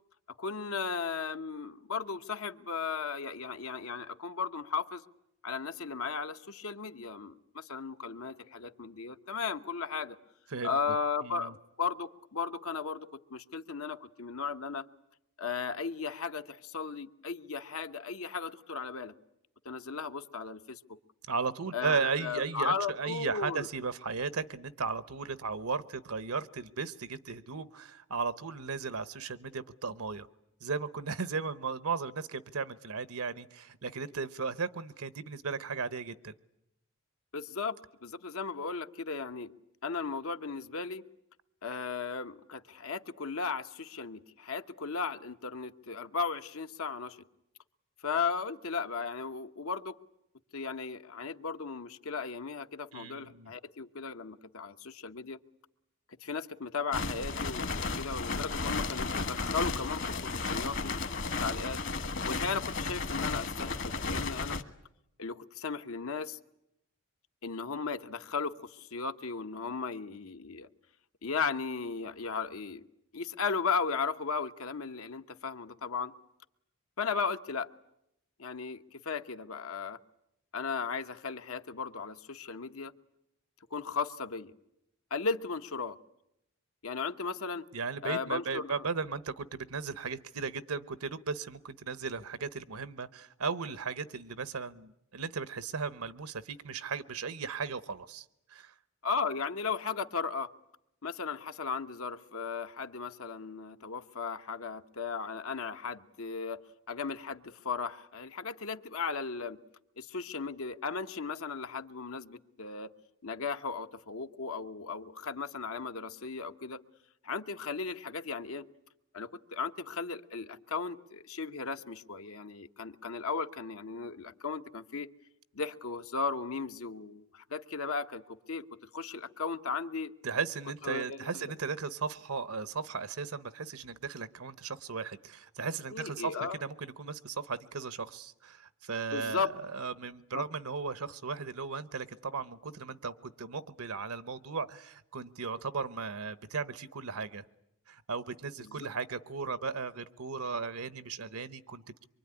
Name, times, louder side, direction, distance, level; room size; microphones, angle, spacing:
voice 1, 0.4-5.0 5.4-10.2 10.6-14.9 15.4-19.1 19.6-21.0 21.7-23.7 37.3-37.7 38.0-39.5 39.8-41.0 41.6-47.2 48.0-50.0 50.5-55.4 56.2-61.0 61.4-61.8 62.2-64.6 65.2-66.4 67.4-70.7 71.2-72.8 73.1-76.1 77.0-77.7 78.4-80.0 80.5-82.9 83.7-84.5 85.1-86.0 86.8-87.6 88.0-88.9 99.0-100.5 101.0-109.6 110.0-112.9 113.2-116.8 117.2-118.7 119.1-125.1 125.5-128.2 128.5-128.6 128.9-130.1 130.8-131.5 135.9-136.6 139.1-139.5 140.3-140.4 148.6-148.9, left 5 dB, 75° left, 1.1 m, -36 dB
voice 2, 10.5-11.0 11.2-11.5 21.3-30.3 30.6-36.3 52.9-53.5 87.7-98.7 130.2-147.4 147.9-152.1, right 5 dB, 80° right, 1.0 m, -36 dB
sound 1, 56.9-64.6, left 3 dB, 55° left, 1.6 m, -34 dB
24.5 x 24.0 x 9.8 m
head